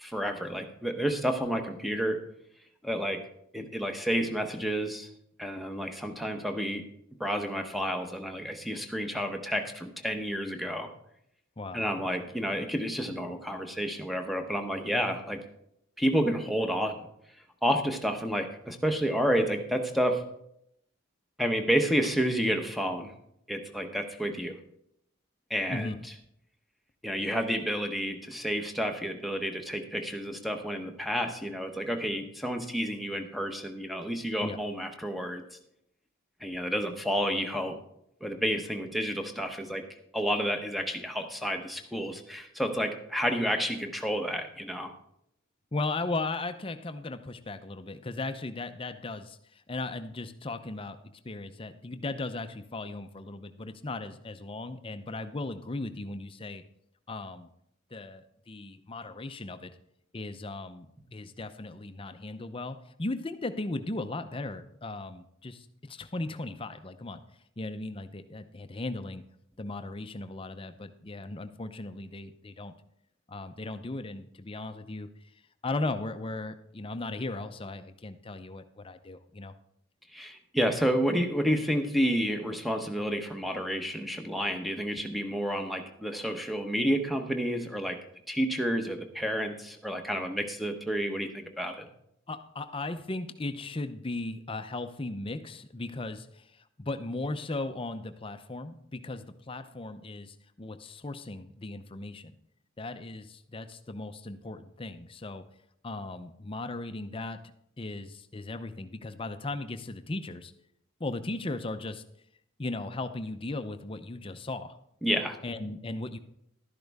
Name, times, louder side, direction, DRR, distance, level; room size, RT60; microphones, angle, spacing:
voice 1, 0.0-2.3 2.8-3.2 3.5-5.1 5.4-6.8 7.2-10.9 11.7-15.4 16.0-17.1 17.6-20.2 21.4-23.1 23.5-24.5 25.5-25.9 27.0-35.4 36.4-37.8 38.2-39.8 40.1-44.9 80.1-88.0 88.3-91.9 115.0-115.4, equal, ahead, 5 dB, 0.9 m, -30 dB
voice 2, 11.6-12.3 25.7-26.0 34.4-34.6 45.7-51.0 51.2-56.6 57.1-57.5 57.9-59.7 60.1-60.9 61.1-67.2 67.6-69.2 69.6-72.7 73.3-75.1 75.6-79.5 92.3-102.3 102.8-105.4 105.8-107.4 107.8-110.5 111.0-112.0 112.6-114.8 115.4-116.2, left 2 dB, 25° left, 9 dB, 0.6 m, -37 dB
12.0 x 10.5 x 3.5 m, 0.75 s
head